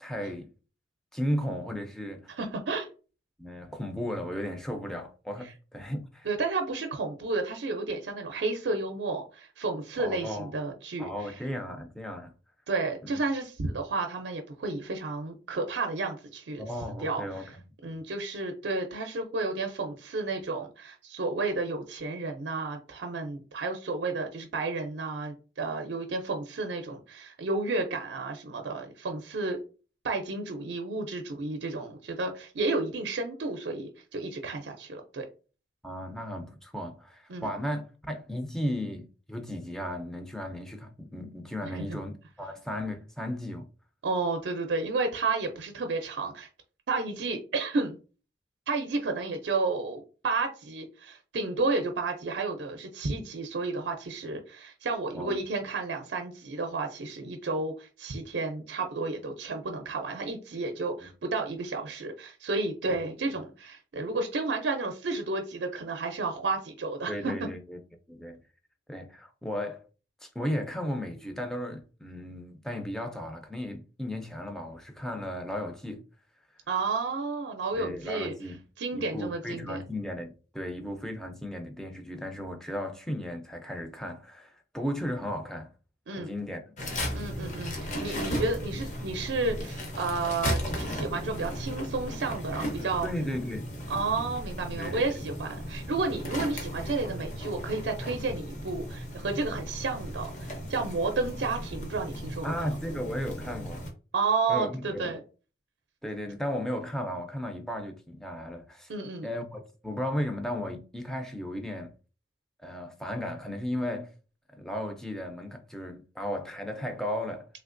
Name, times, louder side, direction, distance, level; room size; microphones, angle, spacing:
voice 1, 0.0-0.5 1.1-2.4 3.4-6.3 10.0-10.5 11.0-12.3 13.0-13.2 16.6-17.5 35.8-43.7 55.1-55.4 62.9-63.0 67.1-67.8 68.1-68.4 68.9-69.8 70.2-76.0 77.7-78.6 78.9-85.7 86.1-86.7 93.0-93.7 94.8-95.2 102.4-103.8 104.5-105.1 106.0-108.9 109.2-111.9 112.6-114.1 114.6-117.5, equal, 5° left, 0.4 m, -35 dB
voice 2, 2.3-2.9 5.4-5.5 6.2-11.3 12.7-16.6 17.0-17.5 17.8-29.6 30.0-35.3 37.3-37.5 41.6-42.0 44.0-46.5 46.9-48.0 48.7-67.5 76.7-78.3 78.8-79.8 86.1-86.3 87.1-93.1 93.9-102.7 104.1-105.2 108.9-109.3, right 3 dB, 75° right, 0.4 m, -32 dB
sound 1, 86.8-103.9, equal, 40° left, 0.7 m, -36 dB
3.3 x 2.8 x 2.5 m
head